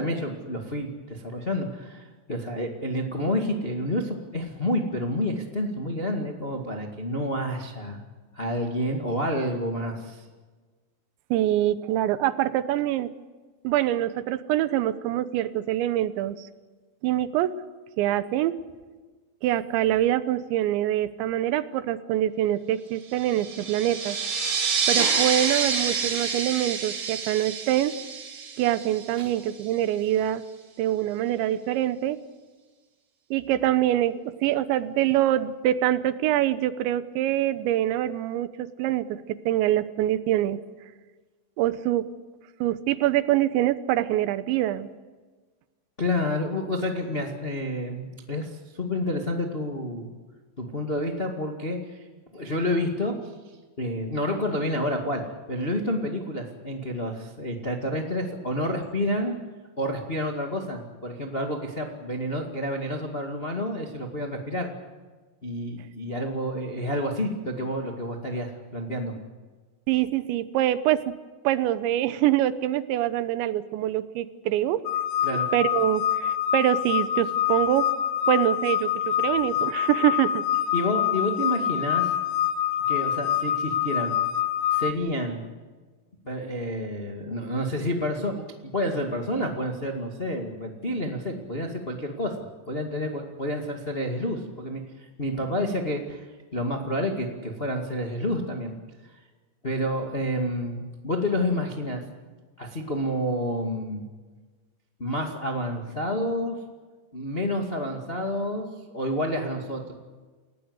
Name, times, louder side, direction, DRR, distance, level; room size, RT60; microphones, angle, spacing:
voice 1, 0.0-8.0 8.3-10.2 29.2-29.3 46.0-50.1 50.6-52.0 52.3-53.1 53.8-55.2 55.5-59.3 59.8-64.7 65.4-69.1 75.2-75.5 80.7-82.1 82.9-84.1 84.7-85.4 86.2-92.4 92.7-98.8 99.0-99.1 99.6-102.0 102.6-104.0 105.0-106.5 107.1-108.7 108.9-109.9, left 1 dB, 40° left, 2 dB, 0.8 m, -29 dB
voice 2, 11.3-13.1 13.6-16.5 17.0-17.5 18.0-18.5 19.4-24.2 24.9-27.9 28.6-30.4 30.8-32.2 33.3-40.6 41.6-42.0 42.6-44.9 69.9-71.1 71.4-74.8 75.5-77.9 78.3-80.4, right 13 dB, 80° right, 13 dB, 3.2 m, -25 dB
sound 1, 23.2-29.4, right 5 dB, 60° right, 6.1 m, -28 dB
sound 2, 74.9-84.9, left 10 dB, 75° left, 2.0 m, -26 dB
29.5 x 17.5 x 8.1 m, 1.4 s
omnidirectional pair, 5.2 m